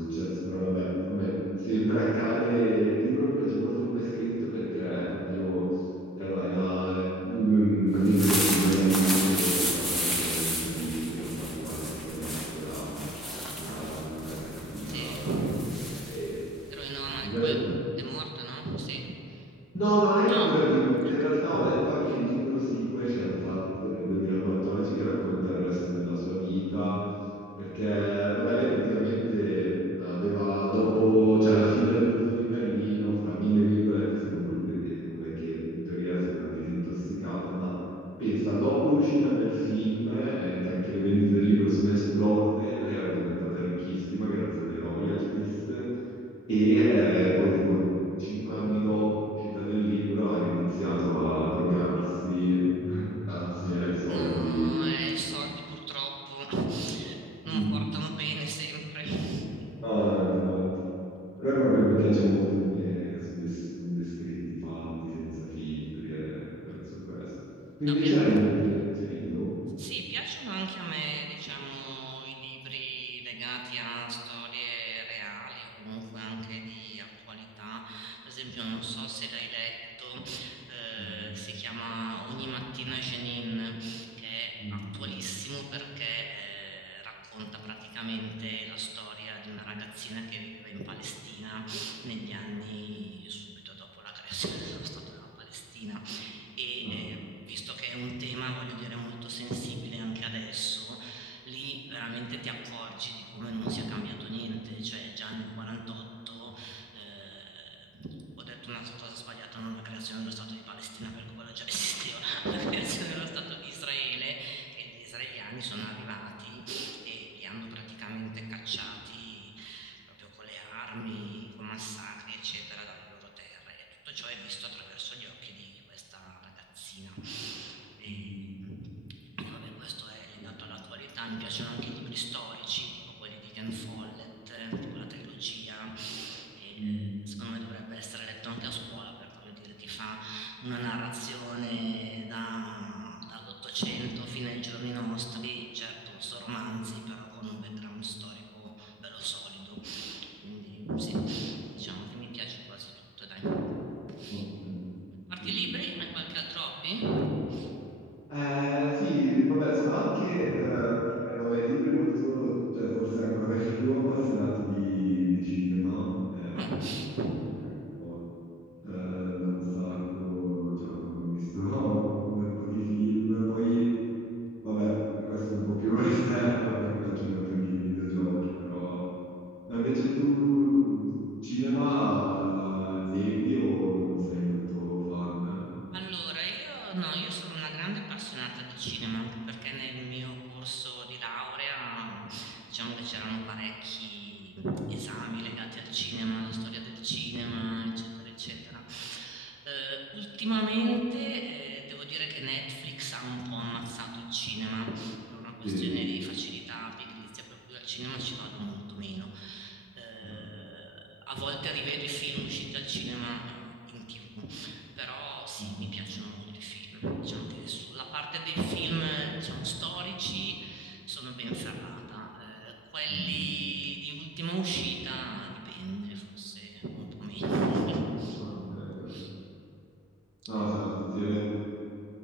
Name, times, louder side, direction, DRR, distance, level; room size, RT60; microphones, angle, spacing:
voice 1, 0.0-5.6 6.2-13.1 13.6-15.3 16.1-16.4 17.2-17.7 19.7-27.0 27.6-37.7 38.2-45.9 46.5-47.8 48.2-49.1 49.4-54.6 57.4-57.7 59.8-60.7 61.4-67.3 67.8-68.8 69.0-69.6 81.0-81.3 84.6-85.1 96.8-97.0 128.1-128.4 130.4-130.5 136.8-137.1 154.3-154.9 155.4-155.5 155.9-156.0 158.3-166.7 167.9-168.2 168.8-173.9 174.6-179.0 179.7-185.6 205.6-205.9 210.2-210.3 215.6-215.9 223.1-223.4 228.5-229.1 230.5-231.4, right 1 dB, 25° left, -13 dB, 1.4 m, -28 dB
sound 1, 7.9-17.2, equal, ahead, 0.5 m, -33 dB
voice 2, 14.9-16.2 16.7-19.5 20.2-20.6 21.1-21.8 23.2-23.6 32.0-32.1 34.2-34.4 48.6-48.8 52.6-52.8 54.1-59.5 66.7-66.9 67.9-68.6 69.8-128.9 129.4-153.7 154.1-154.4 155.3-157.7 160.4-161.0 166.5-167.4 167.6-167.7 182.4-182.6 185.5-228.5 229.1-229.4 230.6-230.7, right 3 dB, 65° right, 3 dB, 0.6 m, -37 dB
5.8 x 3.2 x 5.5 m, 2.6 s
head